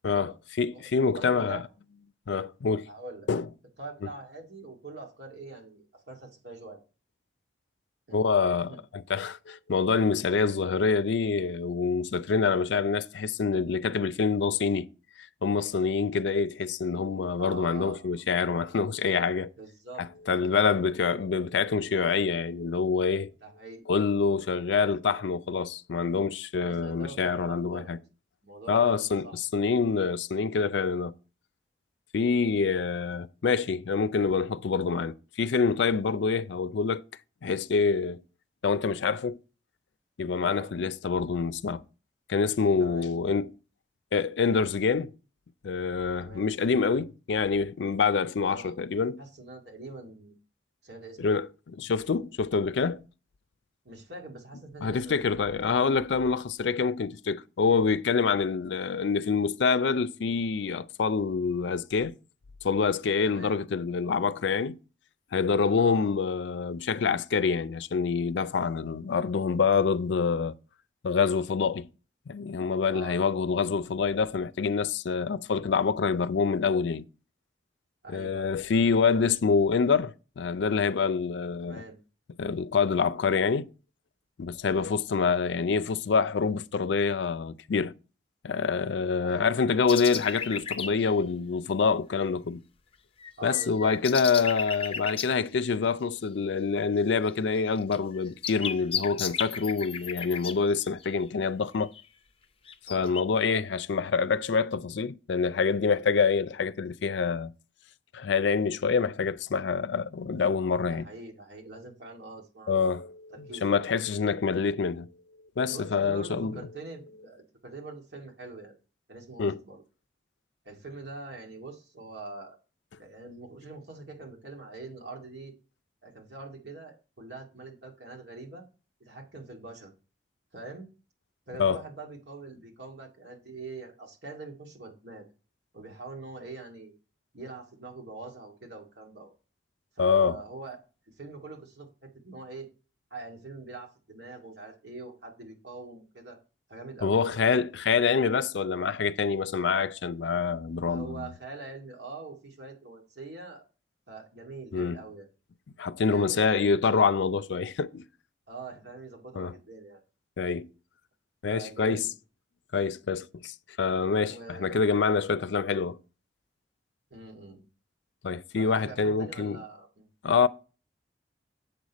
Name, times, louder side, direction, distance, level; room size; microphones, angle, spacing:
voice 1, 0.0-1.6 2.3-2.9 3.3-3.5 8.1-14.9 15.4-19.5 20.0-23.3 23.9-28.0 28.7-31.1 32.1-37.0 37.4-38.2 38.6-39.4 40.2-41.8 42.3-43.5 44.1-45.1 45.6-49.2 51.2-53.1 54.8-62.1 62.6-64.8 65.3-70.5 71.0-71.9 72.3-77.1 78.1-81.8 82.4-83.7 84.4-87.9 88.4-92.6 93.4-101.9 102.9-107.5 108.1-111.1 112.7-115.1 115.6-116.6 119.4-119.6 131.6-131.8 140.0-140.4 147.0-151.3 154.7-155.0 155.8-158.0 159.3-159.5 160.4-160.7 161.4-162.1 162.7-166.0 168.2-169.6 170.2-170.5, left 5 dB, 75° left, 0.4 m, -26 dB
voice 2, 1.1-1.6 2.9-3.3 3.8-6.8 8.1-8.2 8.6-8.8 17.4-18.1 19.6-20.5 23.4-23.9 26.6-28.0 28.4-29.4 40.4-40.7 42.8-43.2 46.2-46.5 48.5-48.8 49.2-50.3 50.8-51.4 53.8-55.4 58.7-58.8 63.2-63.7 65.8-66.1 72.9-73.2 78.0-78.6 81.6-82.0 84.7-85.0 89.2-89.5 93.4-94.3 102.9-103.2 110.8-112.9 113.3-113.9 115.7-118.8 119.1-119.8 120.6-122.6 123.0-125.5 126.0-128.7 129.0-129.9 130.5-130.9 131.5-135.3 135.7-136.9 137.3-139.3 140.0-140.8 141.2-142.7 143.1-146.4 146.7-147.6 150.9-153.6 154.1-155.3 156.0-156.4 158.5-160.0 161.5-162.1 164.3-165.0 167.1-167.6 168.5-170.1, right 3 dB, 70° right, 2.0 m, -44 dB
sound 1, 89.9-91.1 93.2-95.3 97.6-97.7 97.9-101.2 101.8-102.0 102.7-103.2, left 7 dB, 30° left, 0.5 m, -34 dB
7.9 x 6.5 x 4.1 m
head